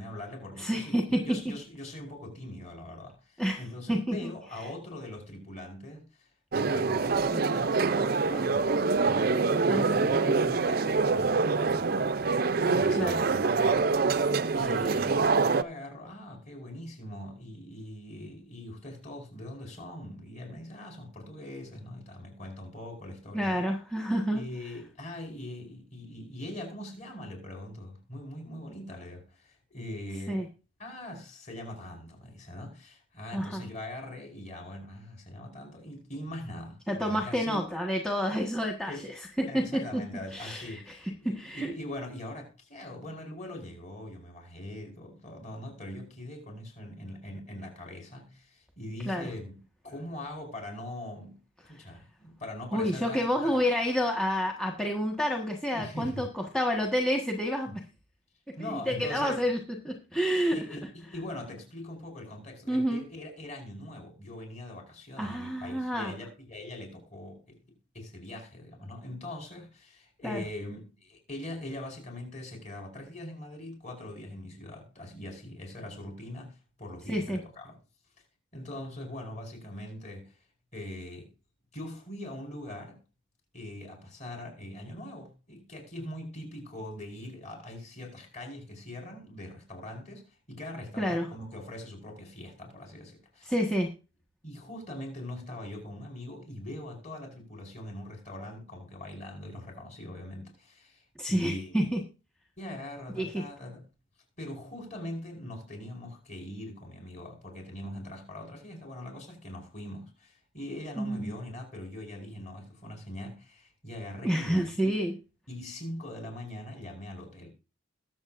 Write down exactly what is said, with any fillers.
hablarle porque yo, yo, Sí. yo soy un poco tímido, la verdad. Entonces veo a otro de los tripulantes. Ah, qué buenísimo. Y, y, y ustedes todos, ¿de dónde son? Y él me dice, ah, son portugueses, ¿no? Y tal, me cuenta un poco la historia. Claro. Y, ah, y, y- y ella, ¿cómo se llama? Le pregunto. Muy, muy, muy bonita, le digo. Y, Sí. ah, se llama tanto, me dice, ¿no? Ah, entonces Ajá. yo agarré y ya, bueno, ah, se llama tanto. Y, y más nada. Ya Y tomaste así, nota de todos esos eh, detalles. exactamente, así. Y, y bueno, ¿y ahora qué hago? Bueno, el vuelo llegó, yo me bajé, todo, todo, todo, ¿no? Pero yo quedé con eso en, en- en- en la cabeza y Claro. dije, ¿cómo hago para no, pucha, para no Uy, parecer yo que tan, vos tan... hubiera ido a, a preguntar, aunque sea, cuánto costaba el hotel ese, te ibas y No, te quedabas entonces, el... y, y- y- y bueno, te explico un poco el contexto. E- e- Ujú. Era, era año nuevo, yo venía de vacaciones a mi país y a Ah, ella, y a ella le tocó eh, ese viaje, digamos, ¿no? Entonces, claro. eh, ella, ella básicamente se quedaba tres días en Madrid, cuatro días en mi ciudad, así y así, esa era su rutina por los Sí, días que le sí. tocaban. Entonces, bueno, básicamente eh, yo fui a un lugar eh, a pasar eh, Año Nuevo, y que aquí es muy típico de ir, a- hay ciertas calles que cierran de restaurantes y cada restaurante Claro. como que ofrece su propia fiesta, por así decirlo. Sí, sí. Y justamente no estaba yo con un amigo y veo a toda la tripulación en un restaurante como que bailando y los reconocí obviamente. Sí. Y, y agarra, ta, ta, Dijiste. ta, ta. Pero justamente nos teníamos que ir con mi amigo porque teníamos entradas para otra fiesta. Bueno, la cosa es que nos fuimos. Y ella no me Mm. vio ni nada, pero yo ya dije, no, esto fue una señal. Y agarré y me fui. Sí. Y cinco de la mañana llamé al hotel.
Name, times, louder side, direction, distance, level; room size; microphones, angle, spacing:
voice 1, 0.0-3.2 3.6-8.7 9.0-13.9 14.5-23.6 24.3-30.5 30.8-37.6 38.3-38.5 38.9-39.1 39.5-40.9 41.2-49.6 49.8-51.3 51.7-53.6 55.7-56.3 58.6-59.5 60.5-67.6 67.9-77.8 78.5-80.3 80.7-81.3 81.7-83.0 83.5-93.5 94.4-101.0 101.3-101.9 102.6-103.8 104.4-114.9 115.5-117.5, left 1 dB, 35° left, 5.0 m, -42 dB
voice 2, 0.6-1.1 3.4-3.6 3.9-4.3 9.7-10.0 13.0-13.2 23.3-24.4 30.3-30.4 33.3-33.7 36.9-38.9 39.4-40.0 40.3-41.0 41.2-41.7 49.0-49.3 52.7-57.8 58.6-59.6 59.8-60.6 62.7-63.0 65.2-66.1 70.2-70.4 77.1-77.4 91.0-91.3 93.4-93.9 101.2-102.0 103.1-103.4 111.0-111.3 114.2-115.1, equal, 5° left, 1.5 m, -29 dB
sound 1, 6.5-15.6, right 4 dB, 45° right, 0.5 m, -25 dB
21.0 x 7.5 x 2.6 m
head